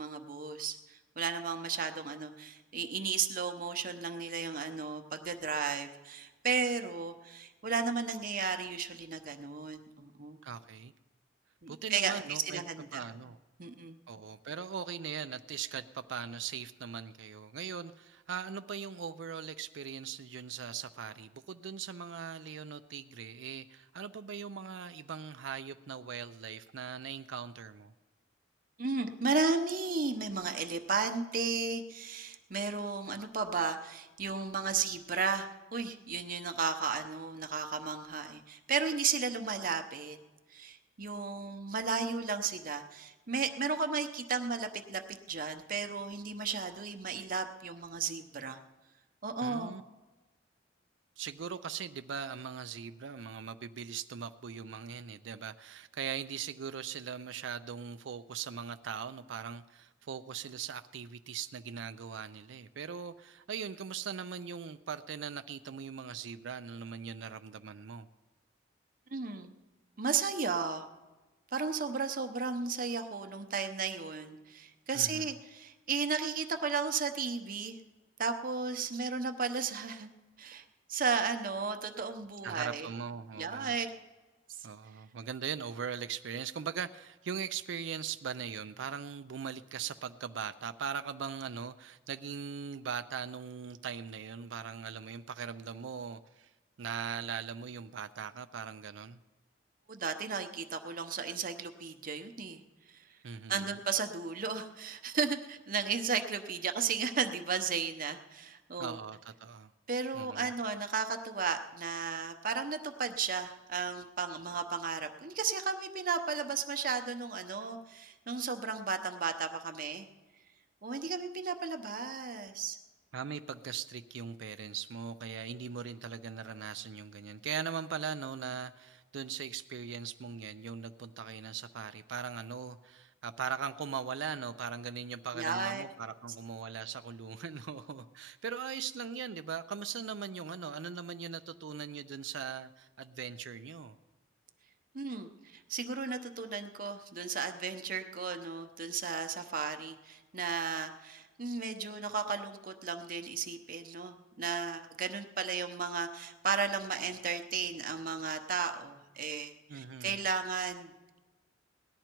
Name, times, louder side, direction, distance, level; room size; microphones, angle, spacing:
voice 1, 0.0-10.4 11.6-13.0 13.6-14.0 28.8-40.2 40.5-45.0 45.3-48.6 49.2-49.8 69.1-69.5 70.0-70.9 71.5-77.8 78.2-80.1 80.4-80.6 80.9-82.9 83.4-84.0 99.9-102.6 103.5-109.0 109.9-120.1 120.8-122.8 135.3-135.8 144.9-160.9, right 5 dB, 45° right, 0.8 m, -34 dB
voice 2, 10.4-10.9 11.7-12.6 12.9-13.4 14.1-27.9 49.4-49.8 51.2-68.1 74.9-75.3 82.4-83.8 84.6-96.5 96.8-99.2 103.2-103.7 108.8-109.7 110.1-110.5 123.1-144.0 159.7-160.2, right 7 dB, 80° right, 0.4 m, -40 dB
18.5 x 11.5 x 4.5 m
head